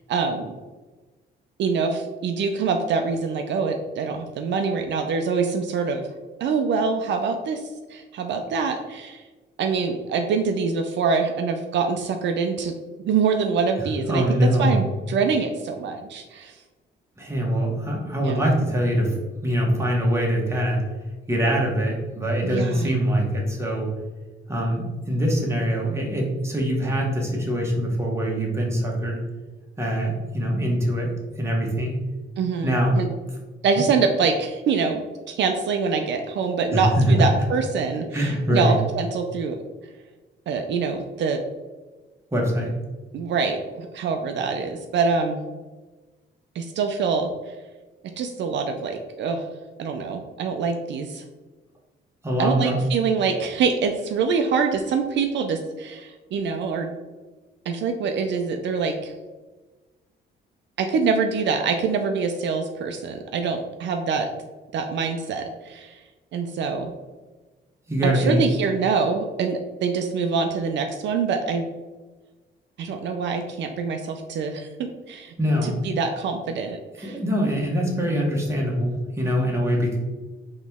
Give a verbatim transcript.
Um, you know, if you do come up with that reason like, "Oh, it I don't have the money right now," there's always some sort of, "Oh, well, how about this? How about that?" I mean, I've been to these before and I've gotten suckered into more than one of these, and I Oh, think that's why I'm no. dreading it so much. Man, well, I, I would Yeah. like to tell you to, f- you know, find a way to kind of get out of it, but it doesn't Yeah. seem like it. So, um, in this scenario, it, it so you've had the situation before where you've been suckered, uh, you know, into it and everything. Mhm. Now, And I just end up, like, you know, canceling when I get home, but not through that person. You know, I'll right, cancel through, uh, you know, the website. right, however that is. But, um, I still feel it's just a lot of, like, ugh, I don't know. I don't like these A I lot don't like more. feeling like I it's really hard to some people just, you know, or I feel like what it is that they're like, I could never do that. I could never be a salesperson. I don't have that that mindset. And so, You I'm gotta sure they hear no and they just move on to the next one, but I I don't know why I can't bring myself to to no, be that confident. no, and, and that's very understandable, you know, in a way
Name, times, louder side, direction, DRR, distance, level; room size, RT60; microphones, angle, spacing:
voice 1, 0.1-0.5 1.6-6.1 6.4-7.6 7.9-9.2 9.6-12.7 13.0-16.6 18.3-18.4 22.4-22.9 32.4-33.1 33.6-35.0 35.3-39.6 40.5-41.4 43.1-45.4 46.6-47.5 48.2-49.4 49.8-51.2 52.4-56.9 57.7-59.1 60.8-64.3 64.7-66.0 66.3-66.9 68.0-71.7 72.8-75.3 75.6-77.2, right 5 dB, 65° right, 5 dB, 0.4 m, -25 dB
voice 2, 13.8-14.8 17.2-20.8 21.3-23.9 24.5-29.2 29.8-31.1 31.4-32.0 32.6-32.9 36.7-37.3 38.1-38.8 42.3-42.7 52.2-52.8 67.9-68.4 75.4-75.7 77.0-80.0, equal, 15° right, -2 dB, 1.2 m, -23 dB
4.1 x 3.0 x 3.5 m, 1.2 s
cardioid pair, 90°, 20 cm